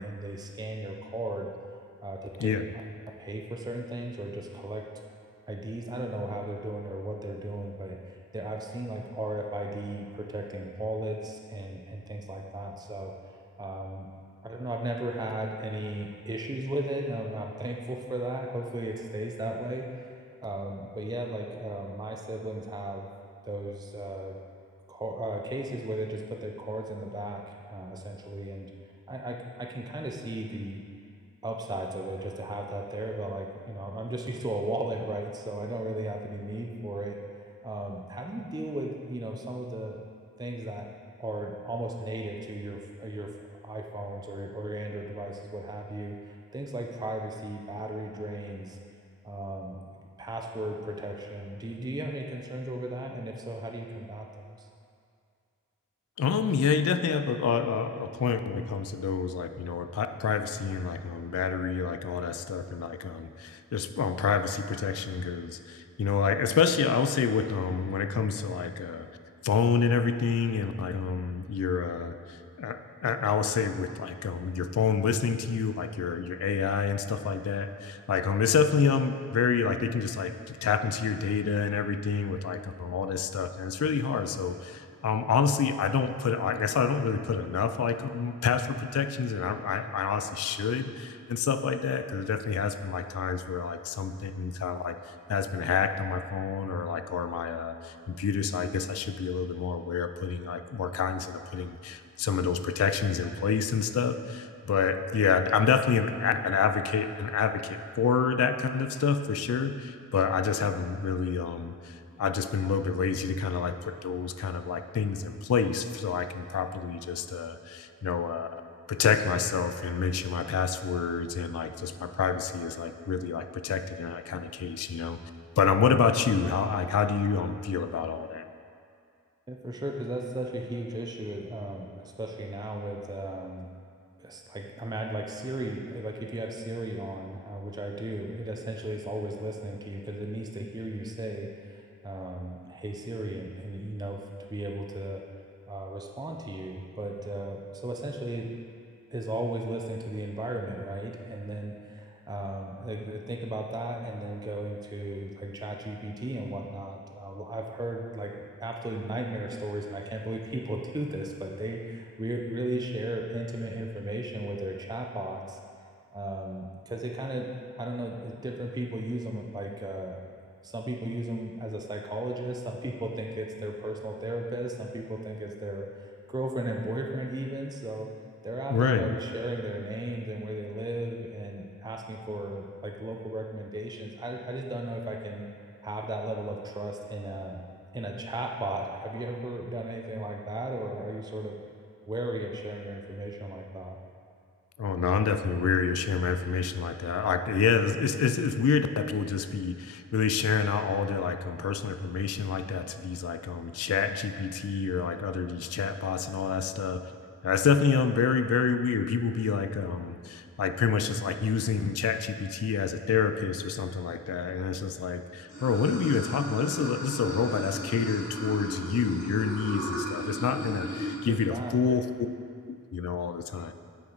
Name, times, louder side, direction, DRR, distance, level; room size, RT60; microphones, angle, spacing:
voice 1, 0.0-1.5 2.0-2.6 3.2-4.9 5.5-13.1 13.6-14.1 14.4-20.1 20.4-23.1 23.4-24.4 24.9-28.7 29.1-30.8 31.4-37.2 37.6-40.1 40.4-40.9 41.2-48.8 49.2-49.8 50.2-54.6 129.5-133.7 134.2-145.2 145.7-148.5 149.1-158.3 158.6-165.6 166.1-170.2 170.6-178.1 178.4-185.5 185.8-187.6 187.9-191.6 192.1-194.0 221.3-222.0, right 1 dB, 20° right, 2 dB, 0.5 m, -35 dB
voice 2, 56.2-69.1 69.4-95.0 95.3-118.5 118.9-125.2 125.6-128.5 178.7-179.2 194.8-207.1 207.4-222.1 222.7-223.7, left 6 dB, 80° left, 10 dB, 0.3 m, -28 dB
Water / Sink (filling or washing), 215.5-221.2, equal, 40° left, 1.5 m, -36 dB
8.6 x 4.8 x 3.9 m, 2.3 s
head